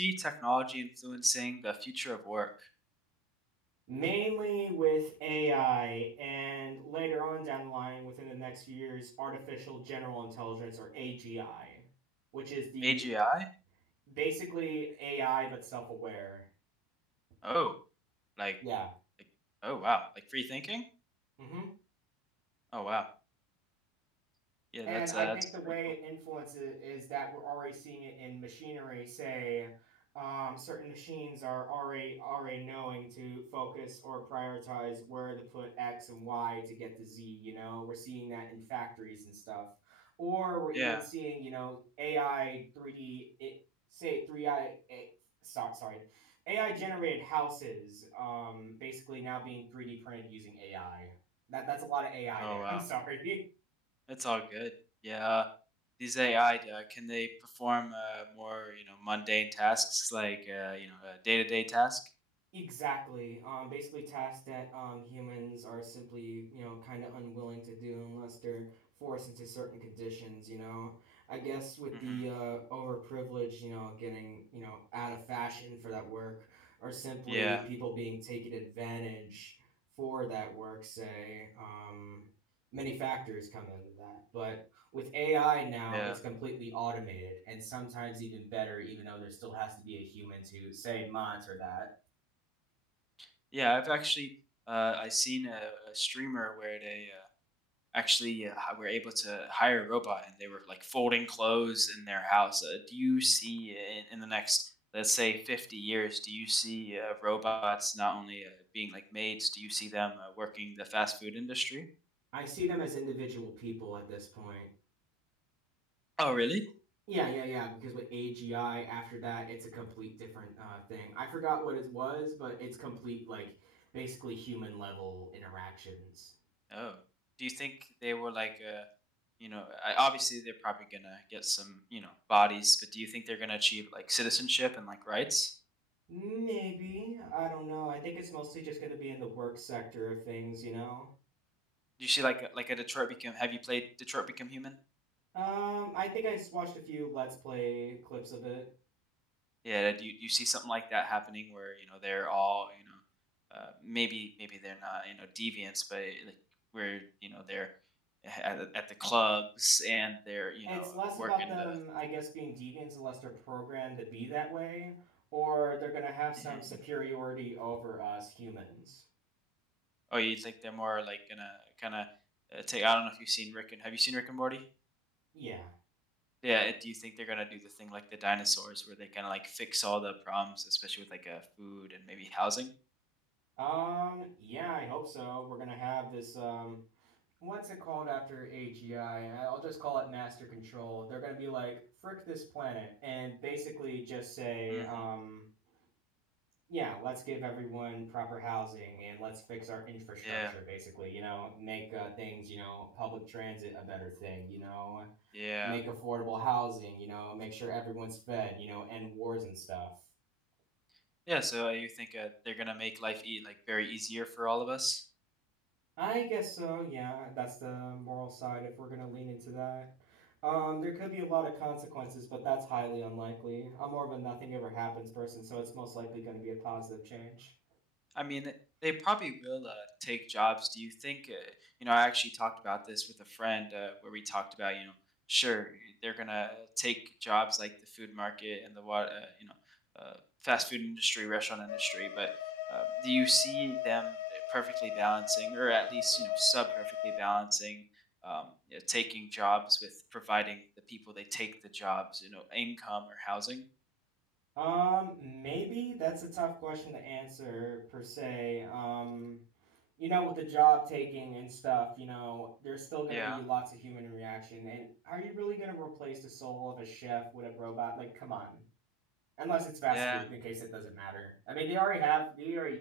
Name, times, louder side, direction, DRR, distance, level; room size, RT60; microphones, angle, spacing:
voice 1, 0.0-2.5 12.8-13.5 17.4-17.8 18.4-18.5 19.6-20.0 20.3-20.8 22.7-23.0 24.7-25.4 40.7-41.0 52.4-52.8 54.2-54.7 55.0-55.5 56.0-57.3 57.6-62.0 72.1-72.2 77.3-77.6 85.9-86.2 93.2-93.3 93.5-94.3 94.7-97.3 97.9-104.6 104.9-111.9 116.2-116.6 126.7-127.0 127.4-127.7 128.0-128.8 129.4-135.5 142.0-144.7 149.6-153.0 153.5-156.3 156.7-157.7 158.2-160.8 161.2-161.3 161.6-161.7 170.1-172.0 172.5-174.6 176.4-182.7 194.7-194.8 200.2-200.5 205.3-205.8 211.3-215.0 228.2-228.5 228.8-231.5 231.8-234.9 235.3-239.5 240.0-240.2 240.4-242.3 242.7-247.8 248.2-248.5 248.7-250.6 250.9-251.5 251.7-253.6 263.1-263.4 269.9-270.2, right 1 dB, ahead, 5 dB, 2.5 m, -34 dB
voice 2, 3.9-11.8 12.3-13.0 14.1-16.4 18.6-18.9 21.4-21.7 24.8-43.5 43.9-45.0 45.4-51.1 51.5-53.5 62.5-68.6 69.0-79.5 80.0-82.2 82.7-91.9 112.3-114.7 117.1-126.3 136.1-141.1 145.3-148.7 160.6-164.9 165.3-169.0 175.3-175.7 183.6-186.8 187.4-195.4 196.7-205.1 205.6-209.9 216.0-227.5 254.6-259.4 260.0-268.6 269.4-272.8, right 6 dB, 55° right, -7 dB, 7.9 m, -38 dB
sound 1, 241.7-247.2, left 12 dB, 80° left, 1.3 m, -37 dB
21.5 x 7.4 x 3.9 m, 0.31 s
supercardioid pair, 120°, 0 cm